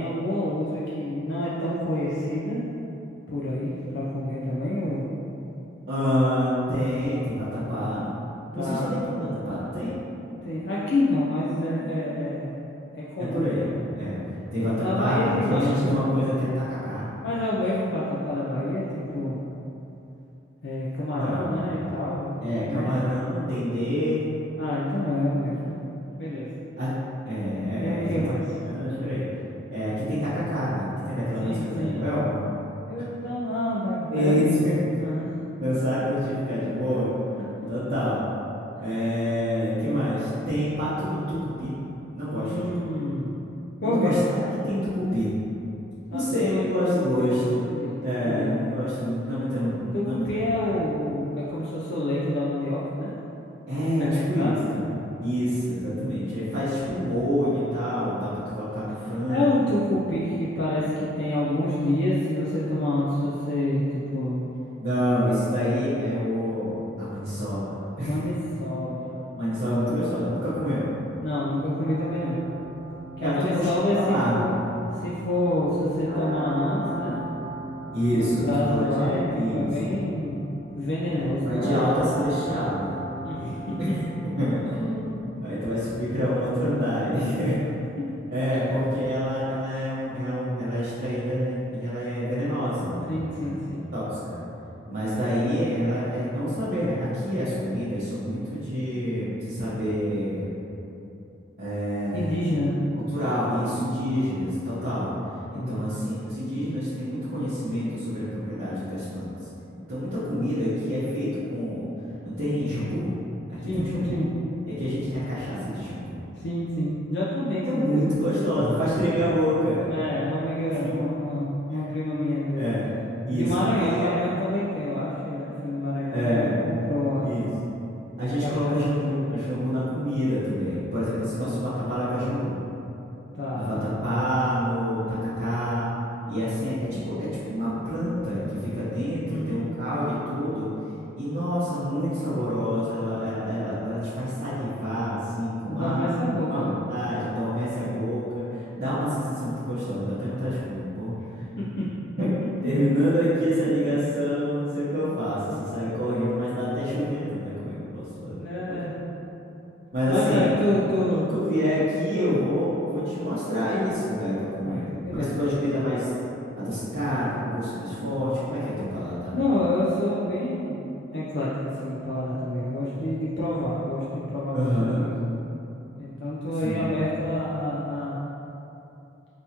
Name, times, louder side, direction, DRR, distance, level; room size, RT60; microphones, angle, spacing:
voice 1, 0.0-2.6 3.3-5.0 8.5-9.0 10.4-12.5 12.9-13.8 14.8-15.9 17.2-19.4 20.6-22.4 22.6-22.9 24.6-25.8 26.2-26.5 27.8-28.4 31.4-32.0 32.9-34.4 35.0-35.3 42.3-43.3 43.8-44.2 46.1-46.6 47.2-48.5 49.9-53.1 54.0-54.8 55.9-56.2 59.3-64.5 68.0-69.1 71.2-72.4 73.2-74.5 74.9-77.2 78.1-80.4 80.7-81.8 83.2-83.9 88.0-88.1 93.1-93.9 102.1-102.8 105.5-105.8 113.6-114.3 116.4-118.1 119.9-122.8 123.3-127.3 128.4-129.3 133.3-133.8 139.2-139.6 145.6-146.7 151.2-151.3 151.6-151.9 158.2-159.0 160.1-161.4 162.1-162.4 164.6-165.4 169.3-170.8 171.1-175.1 176.0-178.2, left 1 dB, 65° left, -8 dB, 0.5 m, -28 dB
voice 2, 5.9-8.0 8.5-9.9 13.3-13.7 13.9-14.2 14.5-17.1 21.2-21.9 22.4-24.3 26.8-26.9 27.3-28.2 28.6-29.2 29.7-32.4 34.1-35.0 35.6-37.1 37.7-38.2 38.8-41.7 42.1-42.9 43.8-45.4 46.1-47.8 48.0-50.7 53.7-54.8 55.2-59.5 64.8-68.1 69.3-70.9 73.2-74.5 77.9-79.7 81.1-83.0 83.8-84.0 84.4-85.1 85.4-87.5 88.3-93.5 93.9-94.4 94.8-100.5 101.6-102.4 102.9-105.1 105.5-109.3 109.9-111.8 112.2-113.1 113.5-114.2 114.7-116.2 117.6-119.9 120.8-120.9 121.7-121.8 122.6-122.9 123.3-123.5 123.7-124.1 126.1-126.6 127.2-127.5 128.2-132.6 133.5-135.9 136.3-140.7 141.1-146.1 146.5-151.1 152.2-152.3 152.6-158.4 158.6-158.8 159.9-160.5 161.1-166.1 166.5-169.3 174.5-175.1 176.6-176.9, equal, 50° right, -14 dB, 0.9 m, -27 dB
sound 1, 71.8-85.3, right 1 dB, 70° right, 1.1 m, -37 dB
5.4 x 2.9 x 2.8 m, 2.9 s
head